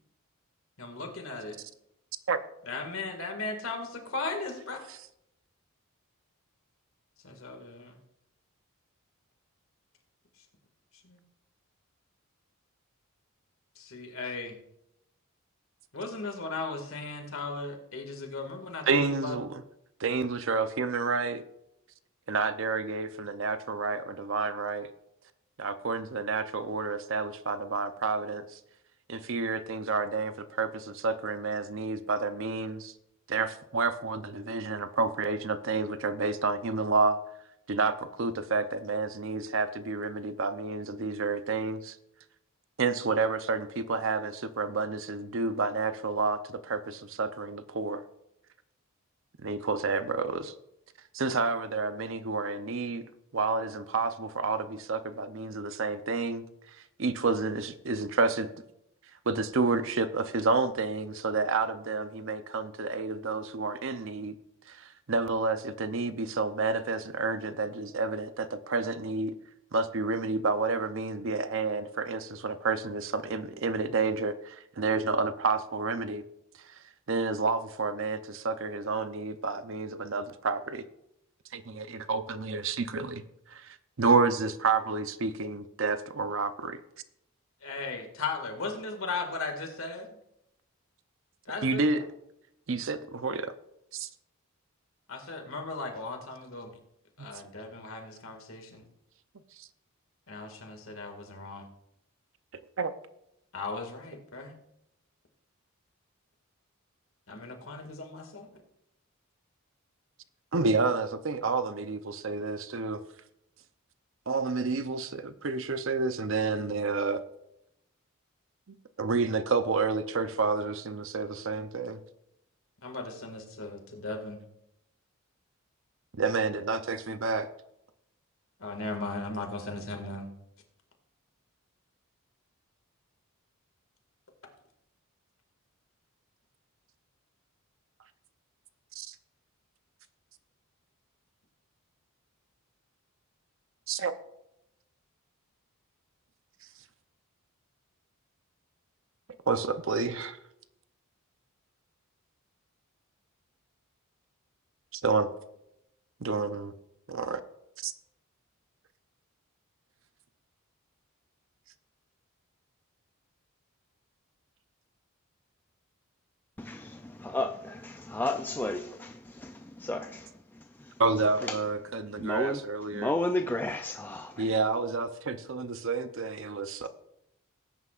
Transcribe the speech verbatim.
I'm looking at it. That man, that man Thomas Aquinas, bro. Since I was, see, hey, wasn't this what I was saying, Tyler, ages ago? Remember when I things, about things which are of human right cannot derogate from the natural right or divine right. Now, according to the natural order established by divine providence, inferior things are ordained for the purpose of succoring man's needs by their means. Therefore, wherefore, the division and appropriation of things which are based on human law do not preclude the fact that man's needs have to be remedied by means of these very things. Hence, whatever certain people have in superabundance is due by natural law to the purpose of succoring the poor. And then he quotes Ambrose. Since, however, there are many who are in need, while it is impossible for all to be succored by means of the same thing, each was is entrusted with the stewardship of his own things, so that out of them he may come to the aid of those who are in need. Nevertheless, if the need be so manifest and urgent that it is evident that the present need must be remedied by whatever means be at hand, for instance, when a person is in some im- imminent danger and there is no other possible remedy, then it is lawful for a man to succor his own need by means of another's property, taking it either openly or secretly. Nor is this, properly speaking, theft or robbery. Hey, Tyler, wasn't this what I what I just said? That's you really... did. You said it before, yeah. I said, remember, like a long time ago, uh, Devin were having this conversation, and I was trying to say that I wasn't wrong. I was right, bro. I mean, Aquinas is on my side. I'm gonna be honest, I think all the medievals say this too. All the medievals, I'm pretty sure, say this, and then they, uh, reading a couple early church fathers who seem to say the same thing. I'm about to send this to, to Devin. That man did not text me back. Oh, never mind. I'm not gonna send it to him now. What's up, Lee? Chilling. Doing all right. Hot, hot and sweaty. Sorry. I was out uh, cutting the grass mowing, earlier. Mowing the grass. Oh, yeah, I was out there doing the same thing. It was so,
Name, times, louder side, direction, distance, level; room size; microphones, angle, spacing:
voice 1, 0.8-1.6 2.7-4.8 7.2-7.9 11.0-11.2 13.8-14.6 15.9-19.4 87.6-90.1 91.5-92.1 95.1-96.7 97.2-98.8 100.3-101.6 103.5-104.5 107.3-108.5 122.8-124.4 128.6-130.3, left 3 dB, 65° left, 2.0 m, -37 dB
voice 2, 18.9-19.6 20.0-21.4 22.3-24.9 25.6-28.6 29.1-32.9 33.3-37.2 37.7-42.0 42.8-48.0 49.4-50.5 51.1-53.1 53.3-56.5 57.0-58.5 59.3-64.4 64.7-69.3 69.7-76.2 76.7-76.8 77.1-80.8 81.5-83.2 83.5-86.8 91.6-92.1 92.7-93.5 93.9-94.1 97.2-97.3 99.6-99.7 102.5-102.9 110.5-113.0 114.3-117.2 119.0-122.0 126.1-127.5 139.0-139.1 143.9-144.1 149.5-150.4 154.9-155.3 156.2-156.7 157.1-157.4 157.8-157.9 171.0-173.1 174.4-176.9, right 4 dB, 60° right, 0.6 m, -29 dB
voice 3, 166.6-170.3 170.5-171.0 171.4-171.6 172.2-172.6 172.9-174.6 176.8-176.9, left 2 dB, 10° left, 0.4 m, -33 dB
18.5 x 9.7 x 2.5 m
head